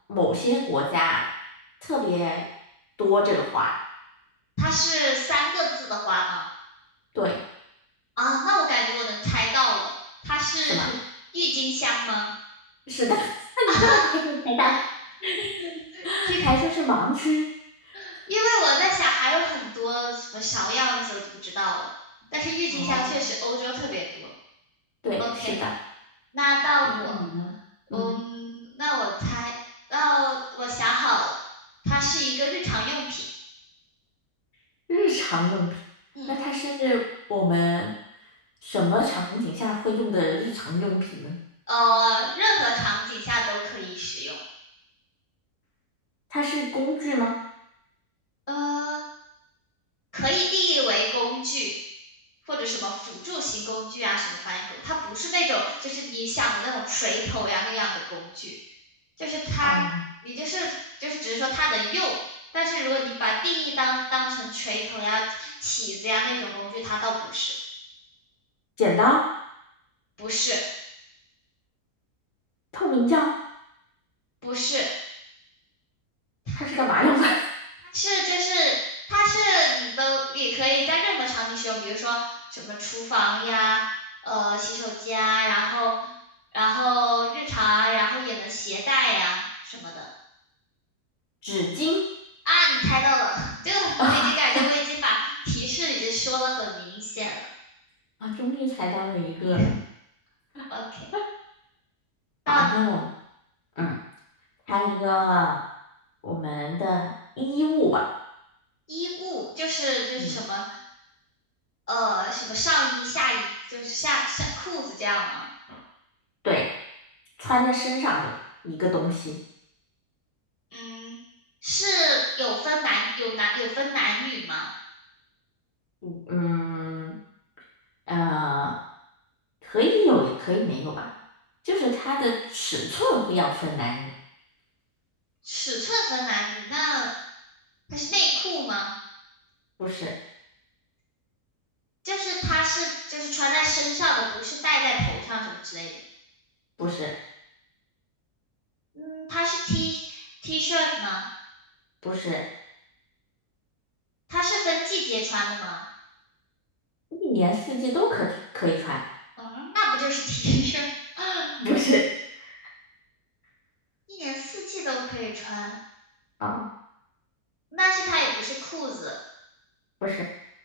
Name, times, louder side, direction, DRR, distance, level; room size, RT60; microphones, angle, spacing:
voice 1, 0.1-1.3 1.8-2.5 3.0-3.8 7.1-7.4 10.7-10.9 12.9-13.3 13.6-14.8 15.2-17.5 22.7-23.3 25.0-25.7 26.8-27.5 27.9-28.2 34.9-35.8 36.3-37.0 37.3-37.9 38.6-41.4 46.3-47.3 59.6-60.0 68.8-69.3 72.7-73.4 76.6-77.5 91.4-92.0 94.0-94.7 98.2-99.7 100.5-100.6 101.1-101.2 102.5-103.0 103.8-104.0 104.7-105.6 106.2-107.1 107.4-108.1 110.2-110.4 116.4-116.7 117.4-118.3 118.6-119.4 126.0-127.1 128.1-128.8 129.6-131.1 131.6-134.1 139.8-140.1 146.8-147.1 152.0-152.4 157.2-159.0 161.6-162.1 162.5-162.6 166.4-166.6 170.0-170.2, left 1 dB, 50° left, -4 dB, 1.1 m, -25 dB
voice 2, 4.6-6.4 8.2-9.9 10.2-10.9 11.3-12.3 13.7-14.0 14.6-14.8 15.2-16.5 17.9-21.8 22.3-24.3 25.2-25.5 26.3-27.1 27.9-29.5 29.9-31.3 31.8-33.2 36.1-36.3 41.7-44.4 48.5-49.0 50.1-51.7 52.5-58.5 59.2-59.8 60.2-60.7 61.0-62.1 62.5-67.5 70.2-70.6 74.4-74.9 76.5-76.6 77.9-78.7 79.1-83.8 84.2-86.1 86.5-90.0 92.4-97.4 99.5-99.8 100.7-101.1 102.5-102.7 108.9-110.6 111.9-115.8 120.7-121.2 121.6-124.7 135.4-137.1 137.9-138.9 142.0-145.9 148.9-151.2 154.3-155.8 159.4-160.9 161.2-161.5 164.1-165.7 167.7-169.1, equal, 25° left, -7 dB, 1.3 m, -26 dB
3.9 x 3.0 x 3.3 m, 0.73 s
omnidirectional pair, 1.6 m